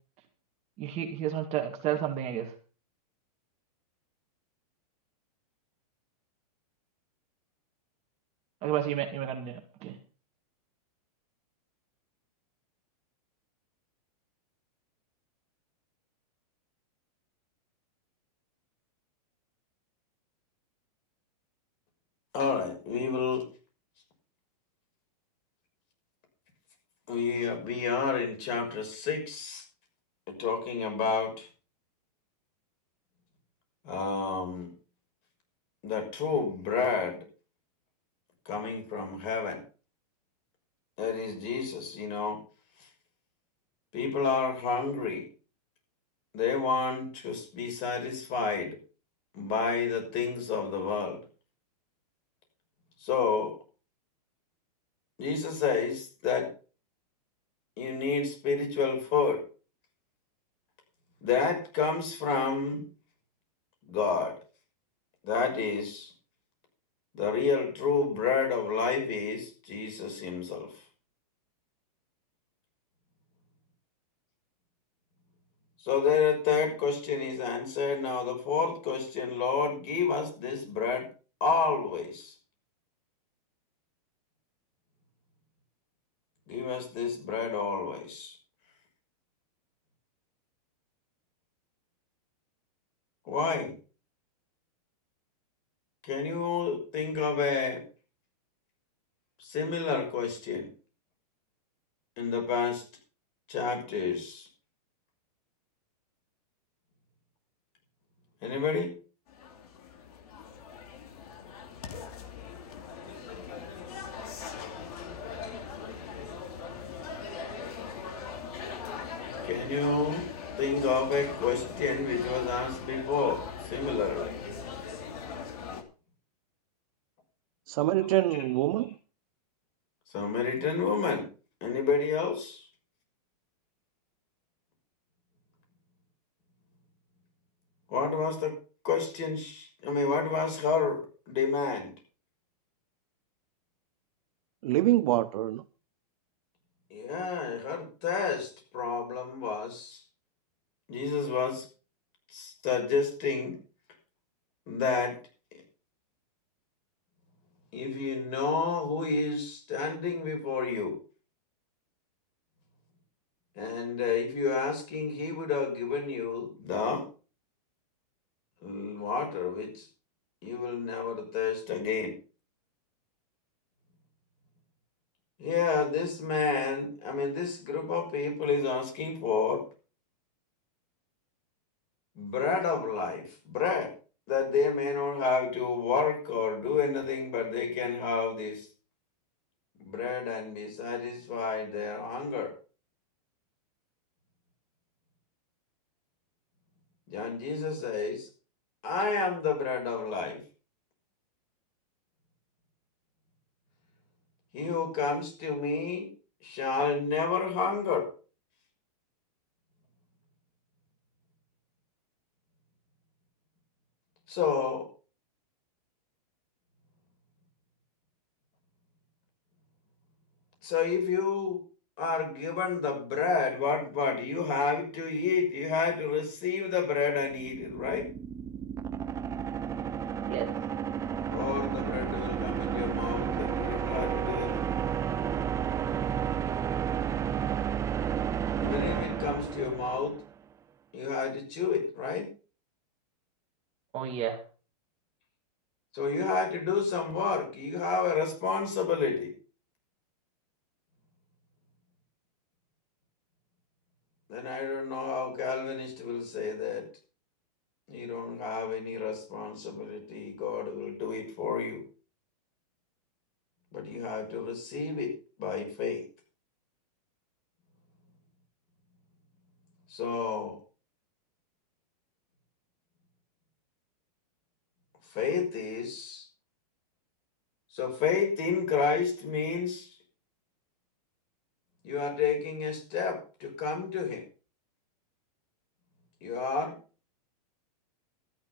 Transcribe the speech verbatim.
He he just wants to sell something, I guess. Okay, but you may you may continue. Okay. All right, we will. We are, we are in chapter six, talking about um, the true bread coming from heaven. That is Jesus. You know, people are hungry. They want to be satisfied by the things of the world. So, Jesus says that you need spiritual food. That comes from God. That is, the real true bread of life is Jesus Himself. So the third question is answered. Now the fourth question, Lord, give us this bread always. Give us this bread always. Why? Can you think of a similar question in the past chapters? Anybody? Can you think of a question which was asked before, similarly? Samaritan woman? Samaritan woman. Anybody else? What was the question? I mean, what was her demand? Living water, no? Yeah, her thirst problem was, Jesus was suggesting that if you know who is standing before you, and uh, if you're asking, He would have given you the water which you will never thirst again. Yeah, this man, I mean, this group of people is asking for bread of life, bread that they may not have to work or do anything, but they can have this bread and be satisfied their hunger. John Jesus says, I am the bread of life. He who comes to me shall never hunger. So, so if you are given the bread, what, what? You have to eat. You have to receive the bread and eat it, right? Yes. Or the bread will come in your mouth and you have to do it. When it comes to your mouth, you have to chew it, right? Oh, yeah. So you have to do some work. You have a responsibility. Then I don't know how Calvinist will say that you don't have any responsibility. God will do it for you. But you have to receive it by faith. So, faith is, so faith in Christ means you are taking a step to come to Him. You are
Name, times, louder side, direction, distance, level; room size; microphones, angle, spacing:
voice 1, 0.8-2.5 8.6-10.0 230.2-230.5 243.9-244.4, right 10 dB, 35° right, 2.0 m, -31 dB
voice 2, 22.3-23.5 27.1-29.6 30.3-31.5 33.8-34.7 35.8-37.2 38.4-39.6 41.0-42.4 43.9-45.2 46.3-48.8 49.3-51.2 53.0-53.6 55.2-56.5 57.8-59.4 61.2-62.8 63.9-64.3 65.2-66.1 67.1-70.7 75.8-81.1 81.4-82.3 86.5-88.4 93.3-93.7 96.0-97.8 99.4-100.7 102.2-102.8 103.5-104.5 108.4-108.9 119.4-120.2 120.6-124.3 128.0-128.6 130.1-131.2 131.6-132.7 137.9-138.5 138.8-141.9 146.9-150.0 150.9-151.6 152.3-153.6 154.7-155.1 157.7-161.0 163.6-167.0 168.6-169.9 170.4-172.1 175.4-179.6 182.2-183.9 184.3-188.7 189.8-192.5 197.1-198.3 198.8-200.4 204.5-206.1 206.4-208.1 214.3-214.9 220.6-221.6 222.0-228.1 231.3-234.7 238.6-240.1 240.9-242.3 245.9-249.3 254.3-256.8 257.9-261.8 263.7-265.1 265.4-266.0 269.9-270.6 275.1-276.3 277.7-279.9 281.8-284.2 286.2-286.8, left 5 dB, 40° left, 6.2 m, -30 dB
sound 1, 109.3-125.8, left 6 dB, 65° left, 3.0 m, -40 dB
voice 3, 127.7-128.9 144.6-145.6, right 16 dB, 55° right, 0.7 m, -25 dB
sound 2, 227.2-240.3, right 8 dB, 15° right, 0.5 m, -32 dB
13.5 x 9.6 x 5.8 m
hypercardioid pair, 135°, 21 cm